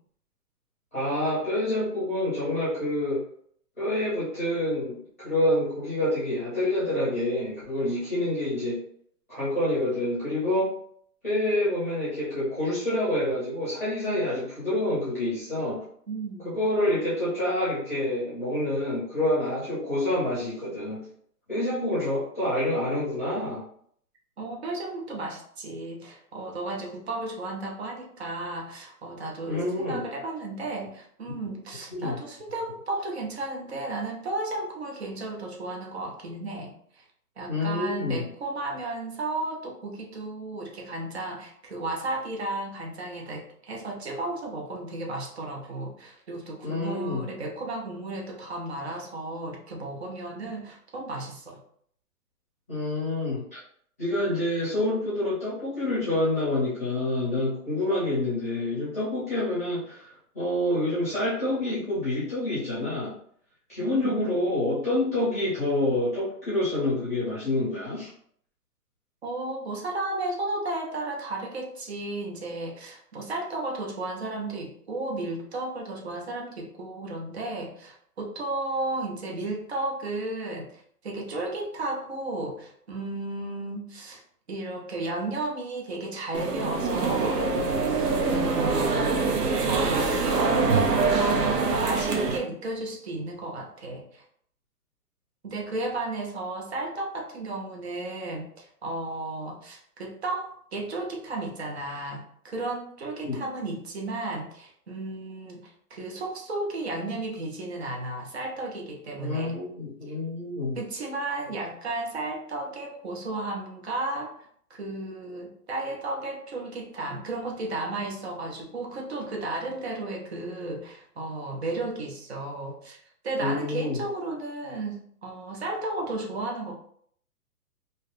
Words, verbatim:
아, 뼈해장국은 정말 그 뼈에 붙은 그러한 고기가 되게 야들야들하게 그걸 익히는 게 이제 관건이거든. 그리고 뼈에 보면 이렇게 그 골수라고 해가지고 사이사이 아주 부드러운 그게 있어. 음. 그거를 이렇게 또 쫙 이렇게 먹는 그러한 아주 고소한 맛이 있거든. 뼈해장국을 저, 또 알려 아는구나. 어, 뼈전국도 맛있지. 어, 너가 이제 국밥을 좋아한다고 하니까, 어, 나도 음, 생각을 해봤는데, 음, 나도 음. 순대국밥도 괜찮은데 나는 뼈전국을 개인적으로 더 좋아하는 것 같기는 해. 약간 음, 매콤하면서 또 고기도 이렇게 간장, 그 와사비랑 간장에다 해서 찍어서 먹으면 되게 맛있더라고. 그리고 또 국물에, 음. 매콤한 국물에 또 밥 말아서 이렇게 먹으면은 더 맛있어. 음. 네가 이제 소울푸드로 떡볶이를 좋아한다고 하니까 나 궁금한 게 있는데 요즘 떡볶이 하면은 어 요즘 쌀떡이 있고 밀떡이 있잖아. 음. 기본적으로 어떤 떡이 더 떡볶이로서는 그게 맛있는 거야? 어, 뭐, 사람의 선호도에 따라 다르겠지. 이제, 뭐, 쌀떡을 더 좋아하는 사람도 있고, 밀떡을 더 좋아하는 사람도 있고, 그런데, 보통, 이제, 밀떡은 되게 쫄깃하고, 음, 이렇게 양념이 되게 잘 배어서, 음, 더 약간, 더 맛있게 느껴질 수도 있는 것 같아. 근데 그에 반해서 쌀떡 같은 경우는 어, 그 떡의 쫄깃함 있잖아. 그런 음. 쫄깃함은 있지만 음, 그 속속이 양념이 배지는 않아. 쌀떡이기 때문에. 음, 음, 그치만 약간 쌀떡의 고소함과 그 딸의 떡의 쫄깃함 그런 것들이 남아 있어가지고 그것도 그 나름대로의 그 어, 매력이 있어. 근데 나는 음. 개인적으로는 어, 쌀떡을 더 좋아하는 것 같아.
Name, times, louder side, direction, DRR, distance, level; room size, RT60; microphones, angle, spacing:
voice 1, 0.9-3.2 3.8-8.8 9.3-10.8 11.2-15.8 16.4-21.0 21.5-23.7 29.5-30.0 31.9-32.1 37.5-38.2 46.6-47.2 52.7-53.6 54.0-63.1 63.7-68.1 103.2-103.4 109.2-110.8 123.4-124.0, left 1 dB, 10° left, -12 dB, 0.8 m, -27 dB
voice 2, 16.1-16.5 24.4-37.0 37.4-51.6 64.0-64.3 69.2-84.2 84.5-87.5 88.2-88.9 89.6-91.2 91.8-94.2 95.4-109.6 110.1-110.2 110.8-123.0 123.2-126.7, right 2 dB, 45° right, 1 dB, 0.6 m, -34 dB
sound 1, 86.3-92.4, right 4 dB, 85° right, 0.8 m, -24 dB
2.8 x 2.3 x 3.2 m, 0.62 s
hypercardioid pair, 180°, 46 cm